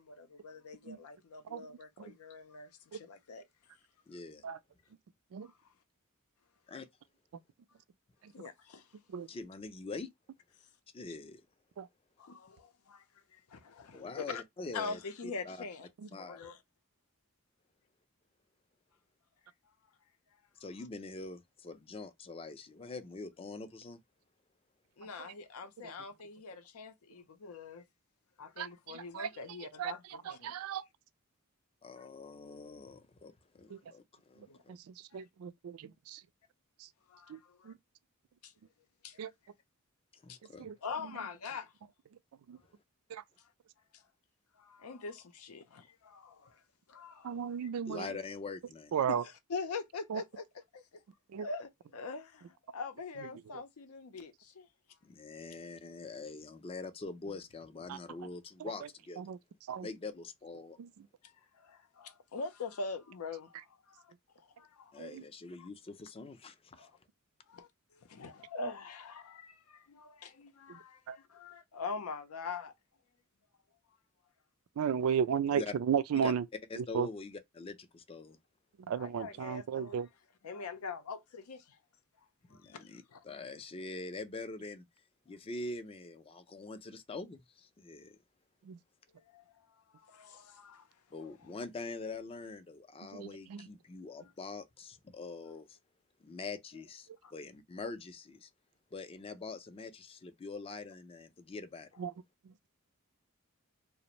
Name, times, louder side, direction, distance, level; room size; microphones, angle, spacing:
voice 1, 0.0-3.4 5.4-5.5 8.3-8.9 12.2-13.0 13.3-14.4 14.7-15.9 16.2-16.6 25.0-27.8 28.4-30.5 34.5-34.6 37.1-37.7 38.4-38.5 39.0-39.3 40.3-40.4 40.8-41.7 43.9-44.0 44.6-46.6 46.9-47.4 49.1-49.2 49.5-50.5 50.7-51.0 51.4-54.7 61.6-64.9 65.6-65.7 66.8-66.9 67.5-72.7 78.9-80.0 80.4-81.8 82.6-83.2 89.3-89.7 89.9-90.9 91.2-91.3 97.2-97.3, left 4 dB, 90° left, 0.5 m, -44 dB
voice 2, 4.1-4.5 6.7-6.9 9.3-10.1 10.9-11.4 13.9-15.6 16.1-16.4 20.6-24.0 31.8-34.8 40.1-40.7 47.9-49.0 55.0-59.2 59.8-60.8 64.9-66.9 75.5-75.7 76.1-76.3 76.7-78.4 82.5-84.8 85.3-88.2 91.1-95.8 96.2-98.5 98.9-101.9, left 3 dB, 25° left, 0.4 m, -44 dB
voice 3, 28.6-29.3 29.8-29.9 30.3-30.8 33.7-33.8 34.4-36.2 36.8-36.9 37.3-37.4 37.6-37.7 39.2-39.3 40.6-40.8 41.0-41.2 42.5-42.6 43.1-43.2 47.2-48.1 48.9-49.2 50.1-50.2 51.3-51.5 53.5-53.6 57.9-58.0 58.6-58.7 59.2-59.4 59.7-59.9 60.8-60.9 65.0-65.2 70.7-70.8 71.1-71.2 74.8-76.4 76.8-77.1 78.8-80.1 88.6-88.8 93.1-93.7 102.0-102.1 102.4-102.7, right 7 dB, 80° right, 0.3 m, -35 dB
2.5 x 2.0 x 2.8 m
head